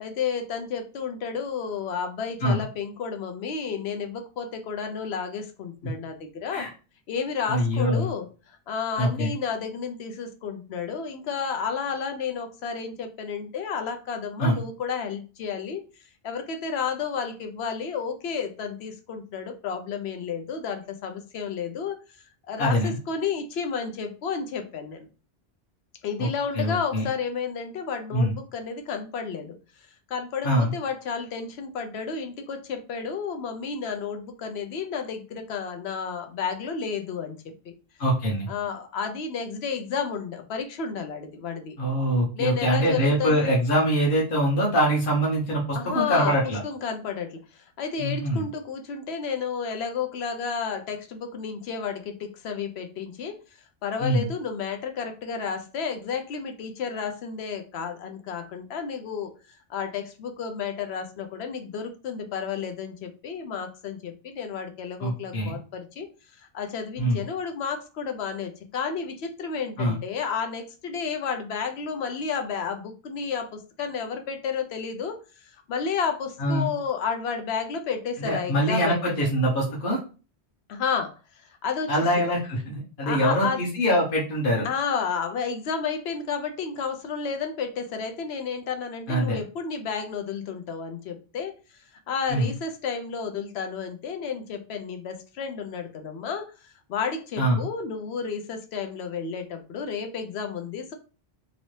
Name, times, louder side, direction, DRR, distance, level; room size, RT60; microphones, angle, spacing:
voice 1, 0.0-6.7 7.1-25.1 26.0-37.7 38.5-41.8 42.3-43.5 45.7-46.4 46.6-53.4 53.8-66.1 66.3-79.2 80.7-82.3 83.0-83.6 84.6-100.9, left 6 dB, 75° left, 6 dB, 0.9 m, -31 dB
voice 2, 7.5-8.1 9.0-9.3 14.4-14.6 22.6-23.0 26.2-26.3 26.5-27.0 28.1-28.3 30.4-30.7 38.0-38.5 41.8-46.6 48.0-48.4 54.0-54.2 65.0-65.6 67.0-67.2 69.8-70.0 76.4-76.7 78.2-80.0 81.9-84.7 89.1-89.4 92.3-92.5 97.4-97.6, equal, 55° left, -4 dB, 1.1 m, -24 dB
3.0 x 2.6 x 3.1 m, 0.35 s
omnidirectional pair, 1.1 m